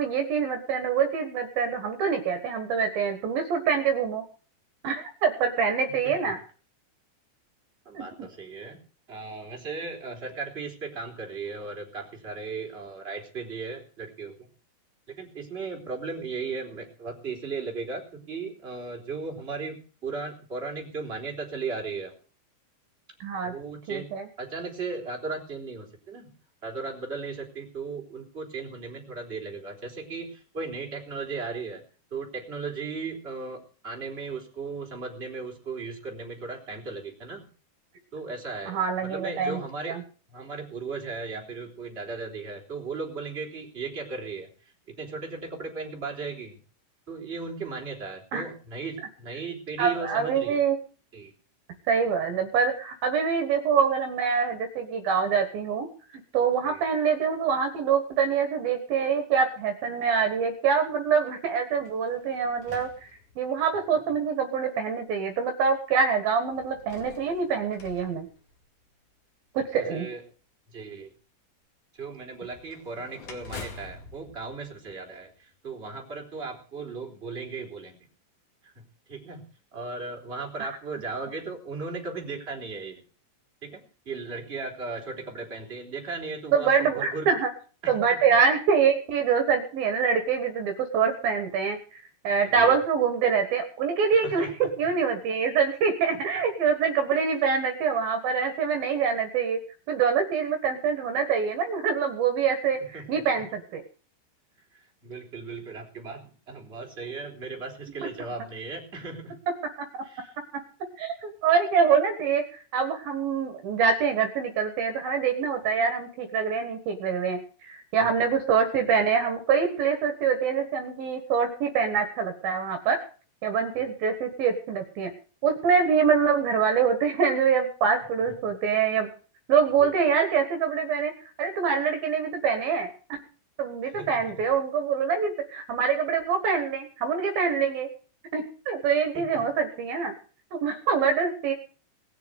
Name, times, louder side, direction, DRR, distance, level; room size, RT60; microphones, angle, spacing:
voice 1, 0.0-4.2 4.8-6.4 7.9-8.1 23.2-23.5 23.9-24.2 38.6-39.6 39.9-40.0 48.3-48.5 49.8-50.8 51.9-55.9 56.1-63.1 63.4-68.3 69.5-70.1 80.6-80.7 86.5-87.5 87.9-91.8 92.2-99.6 99.9-103.8 109.9-110.0 111.0-123.0 123.4-125.1 125.4-129.1 129.5-131.1 131.4-133.2 133.6-137.9 138.3-140.1 140.6-141.5, right 6 dB, 65° right, 6 dB, 3.2 m, -25 dB
voice 2, 7.8-8.8 9.1-14.5 15.1-22.1 23.4-24.1 24.4-26.3 26.6-31.8 32.1-37.4 38.1-40.0 40.3-46.6 47.1-50.6 51.1-51.3 56.6-56.8 69.8-70.2 70.7-71.1 71.9-78.0 78.6-79.5 79.7-83.0 83.6-87.3 87.8-88.2 92.5-92.8 94.1-94.7 97.1-97.5 102.9-103.2 104.7-109.4 110.0-110.4 118.0-118.1 123.7-123.9 129.8-129.9 133.8-134.2 139.1-139.5, right 4 dB, 15° right, -1 dB, 3.9 m, -36 dB
sound 1, 61.8-63.8 64.6-64.7 66.5-69.1 72.5-75.6, left 4 dB, 50° left, 3.5 m, -47 dB
19.5 x 6.9 x 8.2 m, 0.40 s
omnidirectional pair, 4.8 m